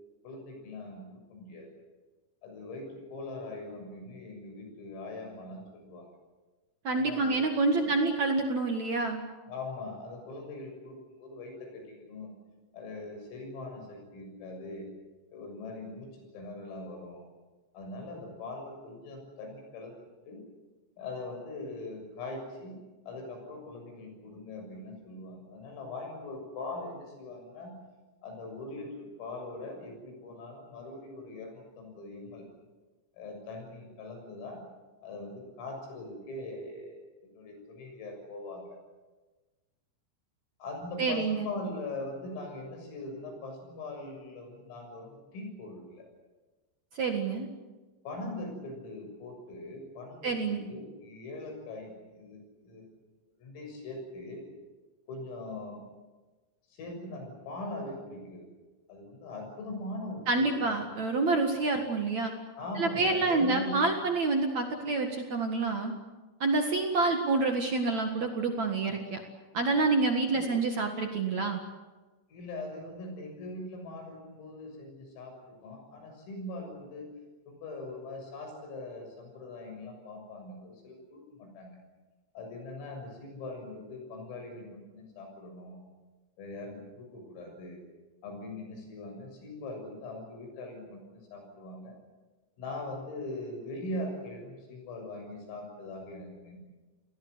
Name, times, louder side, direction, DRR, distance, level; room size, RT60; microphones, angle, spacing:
voice 1, 0.2-1.7 2.4-6.1 6.9-8.1 9.5-12.3 12.7-14.9 15.3-17.2 17.7-20.4 21.0-22.8 23.1-27.7 28.2-32.5 33.1-34.6 35.0-38.8 40.6-46.0 48.0-52.9 53.4-54.5 55.1-55.9 56.7-58.4 58.9-60.8 62.6-63.8 70.3-70.5 72.3-77.1 77.5-81.8 82.4-85.8 86.4-87.8 88.2-91.9 92.6-96.6, left 2 dB, 90° left, 3 dB, 9.5 m, -41 dB
voice 2, 6.8-9.2 41.0-41.5 46.9-47.5 50.2-50.6 60.3-62.3 62.8-65.9 66.4-69.2 69.5-71.6, right 3 dB, 55° right, 4 dB, 2.0 m, -27 dB
29.5 x 19.5 x 8.2 m, 1.2 s
omnidirectional pair, 5.8 m